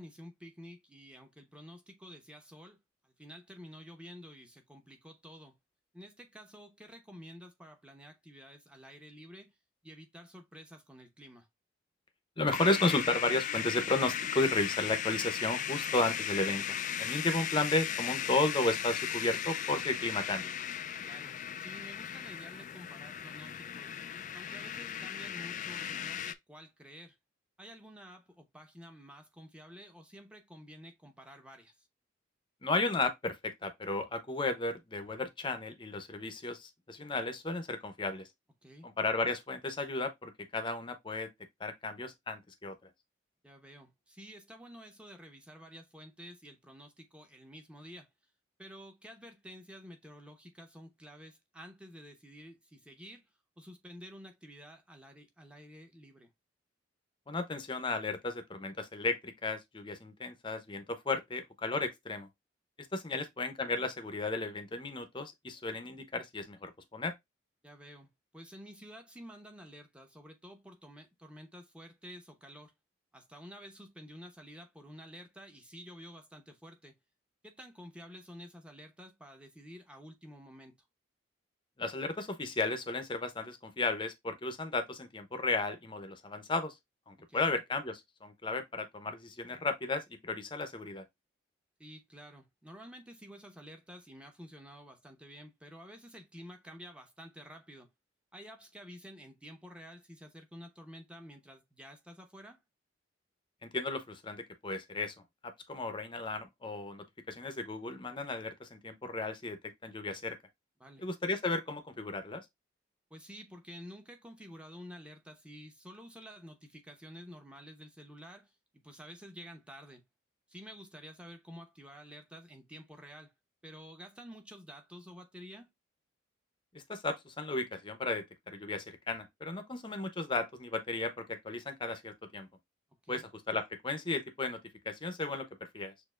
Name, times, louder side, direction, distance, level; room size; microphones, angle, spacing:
voice 1, 0.0-5.5 5.9-9.6 9.8-11.5 21.0-23.9 24.3-27.2 27.6-31.9 38.6-38.9 43.4-48.1 48.6-53.3 53.6-56.3 63.1-63.2 67.6-72.7 73.1-76.9 77.4-80.7 87.3-87.5 91.8-97.9 98.3-102.6 110.8-111.1 113.1-120.0 120.5-123.3 123.6-125.7 133.0-133.2, equal, 5° right, 0.9 m, -51 dB
voice 2, 12.4-20.5 32.6-38.3 38.8-41.3 41.6-42.7 57.3-62.3 62.9-67.1 81.8-86.7 87.1-91.0 103.6-105.1 105.4-110.4 111.0-112.4 126.7-132.5 133.1-134.6 134.9-135.5 135.7-135.9, left 2 dB, 25° left, 0.7 m, -34 dB
sound 1, 12.5-26.3, left 9 dB, 40° left, 0.3 m, -37 dB
6.6 x 2.7 x 2.4 m
head